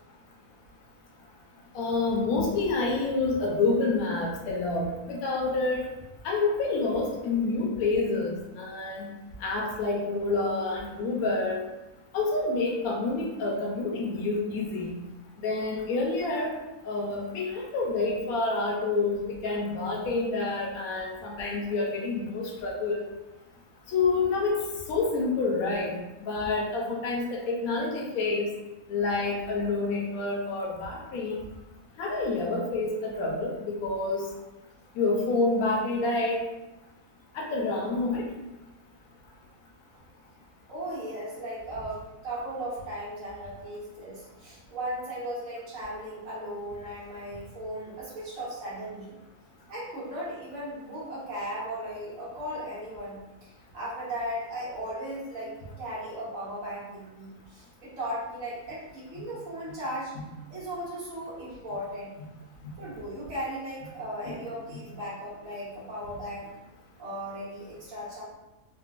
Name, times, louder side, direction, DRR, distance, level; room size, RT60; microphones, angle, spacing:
voice 1, 1.7-5.8 6.2-9.1 9.4-11.6 12.1-15.0 15.4-16.5 16.8-23.1 23.9-24.6 24.9-28.5 28.9-31.4 32.0-34.2 35.0-36.4 37.3-38.2 60.2-60.3 64.3-64.4 64.7-64.8, left 3 dB, 80° left, -1 dB, 1.1 m, -28 dB
voice 2, 40.7-49.2 49.7-60.1 60.5-62.2 62.8-66.5 67.0-68.2, equal, 65° right, -8 dB, 1.5 m, -37 dB
3.7 x 2.1 x 2.4 m, 1.0 s
omnidirectional pair, 1.5 m